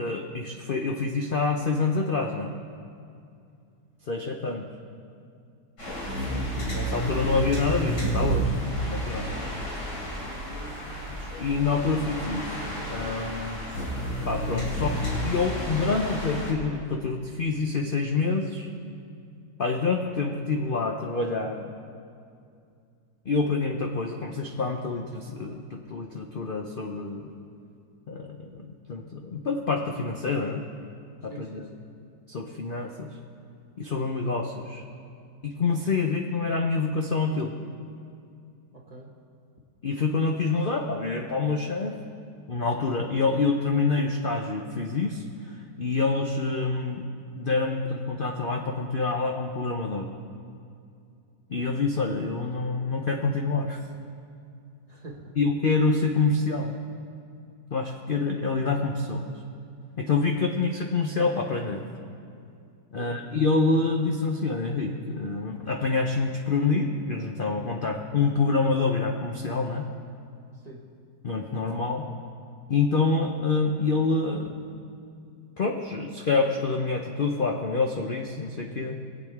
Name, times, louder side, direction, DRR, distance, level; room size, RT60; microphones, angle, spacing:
voice 1, 0.0-2.5 4.1-4.7 6.3-8.5 8.9-9.3 11.2-12.4 12.9-13.6 14.3-18.7 19.6-21.7 23.3-27.3 28.1-30.6 31.2-31.7 32.3-33.1 33.8-34.8 35.4-37.5 39.8-42.0 42.5-45.5 45.8-50.1 51.5-53.8 55.4-56.7 57.7-59.3 60.0-61.8 62.9-69.8 71.2-72.1 72.7-74.7 75.6-79.0, left 4 dB, 55° left, 2 dB, 0.5 m, -27 dB
sound 1, 5.8-16.5, right 1 dB, 75° left, 4.2 m, -30 dB
voice 2, 31.3-31.8 38.7-39.1 54.9-55.3 62.9-63.2 70.5-70.8, right 2 dB, 25° right, -1 dB, 1.4 m, -44 dB
24.0 x 8.3 x 3.5 m, 2.4 s
omnidirectional pair, 1.9 m